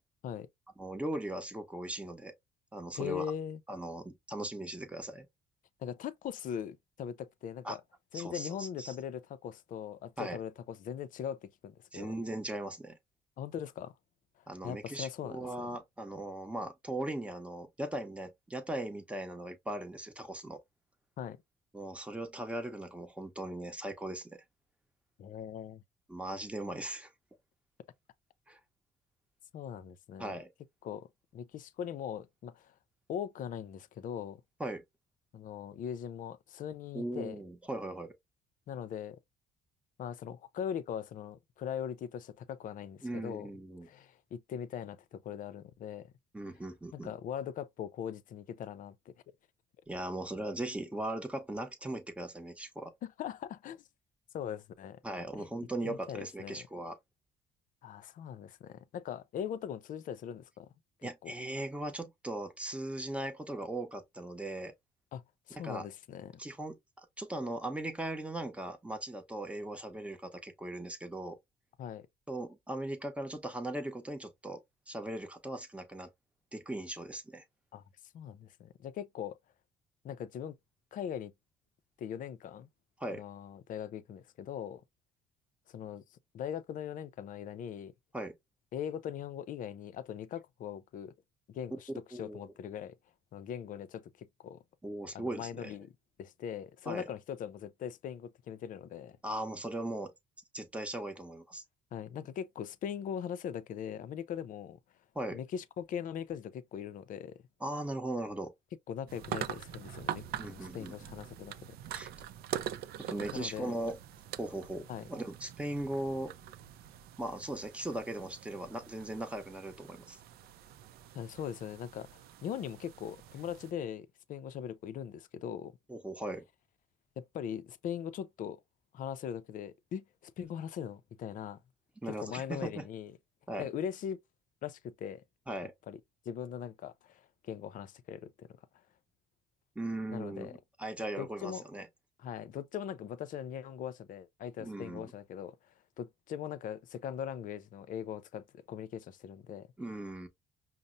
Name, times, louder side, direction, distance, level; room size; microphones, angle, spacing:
voice 1, 0.8-2.3 2.7-3.2 3.7-5.3 7.6-7.8 8.1-8.9 10.2-10.4 11.9-13.0 14.5-20.6 21.7-24.4 26.1-27.1 28.5-28.6 30.2-30.5 34.6-34.8 36.9-38.1 43.0-43.9 46.3-47.1 49.9-52.9 55.0-57.0 61.0-64.7 65.5-65.9 66.4-66.7 67.2-71.4 72.3-74.6 74.9-76.1 76.5-77.4 83.0-83.2 88.1-88.3 91.7-92.4 94.8-95.7 96.9-97.0 99.2-100.1 100.5-101.6 105.1-105.4 107.6-108.5 110.4-110.9 111.9-112.1 113.1-114.0 114.4-114.8 115.1-116.3 117.2-120.2 125.9-126.4 132.0-132.8 133.5-133.7 135.5-135.7 139.8-141.9 144.6-145.1 149.8-150.3, right 1 dB, 5° right, 0.8 m, -39 dB
voice 2, 2.9-3.6 5.8-7.8 8.1-12.1 13.4-13.9 14.6-15.7 21.2-21.4 25.2-25.8 29.5-30.4 30.8-31.1 31.3-32.7 33.1-34.4 35.3-37.4 38.7-39.2 40.0-43.5 43.8-46.1 46.9-49.1 53.0-53.8 54.3-55.0 55.4-55.5 55.8-56.7 57.8-60.7 61.2-61.3 65.1-65.2 65.5-66.4 71.8-72.1 77.7-77.8 78.1-79.4 80.0-80.5 80.9-81.3 82.0-82.7 83.1-84.8 85.7-86.0 86.3-87.9 88.7-91.1 91.5-93.0 93.3-94.6 95.1-95.9 96.2-99.2 101.9-104.8 105.3-107.4 108.9-111.8 113.3-113.7 114.9-115.1 121.1-125.7 127.2-128.6 128.9-131.6 132.0-133.1 133.6-134.2 134.6-135.2 135.9-136.0 136.3-138.5 140.1-140.6 141.2-141.6 142.2-145.6 146.0-149.7, left 9 dB, 55° left, 0.4 m, -40 dB
sound 1, 109.1-123.7, right 10 dB, 65° right, 0.4 m, -44 dB
5.3 x 2.0 x 2.5 m
cardioid pair, 110°, 17 cm